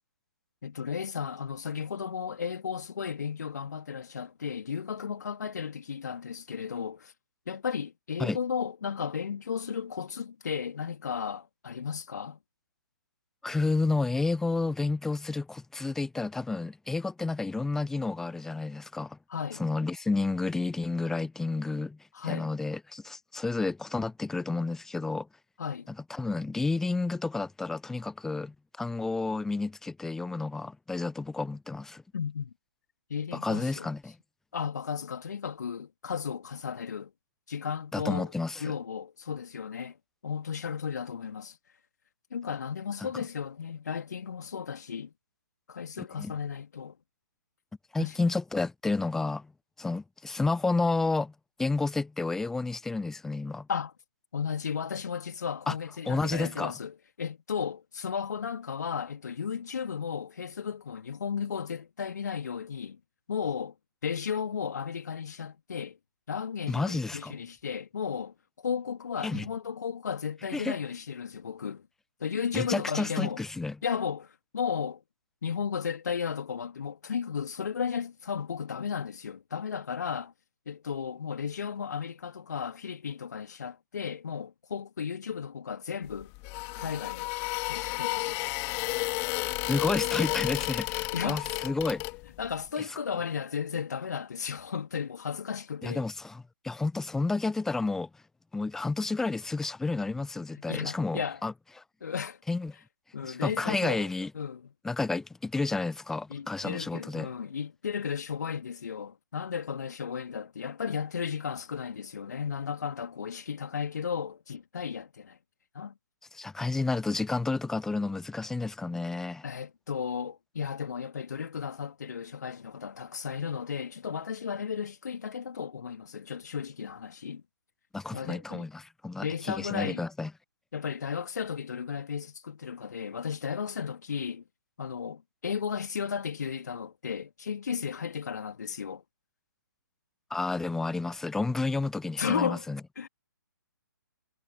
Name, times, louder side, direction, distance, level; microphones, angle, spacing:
voice 1, 0.6-7.1 7.5-12.4 19.3-19.6 22.1-22.5 25.6-25.9 32.1-32.5 33.1-33.9 34.5-37.1 37.5-38.3 38.6-40.0 40.2-41.6 42.3-45.1 45.7-47.0 48.0-48.1 53.7-53.9 54.3-63.0 63.3-63.7 64.0-66.0 66.3-68.3 68.6-71.8 72.2-73.4 73.8-75.0 75.4-80.3 80.7-86.3 86.7-87.3 87.7-88.4 91.1-91.4 92.4-96.1 100.7-101.4 102.0-102.4 103.1-104.1 104.3-104.7 106.3-115.4 115.7-115.9 119.4-127.4 128.1-128.6 129.2-130.1 130.7-134.4 134.8-139.0 142.2-142.6 143.0-143.1, left 7 dB, 50° left, 2.6 m, -34 dB
voice 2, 13.4-19.2 19.5-22.0 22.3-25.3 26.1-32.0 33.3-34.2 37.9-38.7 43.1-43.2 46.2-46.3 47.9-49.5 49.8-51.3 51.6-53.7 55.7-55.8 56.1-56.7 66.7-67.3 69.2-69.5 70.5-70.7 72.5-73.7 89.7-92.0 92.8-92.9 95.8-98.1 98.5-101.5 102.5-102.7 103.2-104.3 104.8-107.3 116.3-119.4 127.9-130.3 140.3-142.8, left 3 dB, 5° left, 1.0 m, -31 dB
sound 1, 86.1-92.5, left 28 dB, 20° left, 2.5 m, -32 dB
figure-of-eight pair, 135°, 11 cm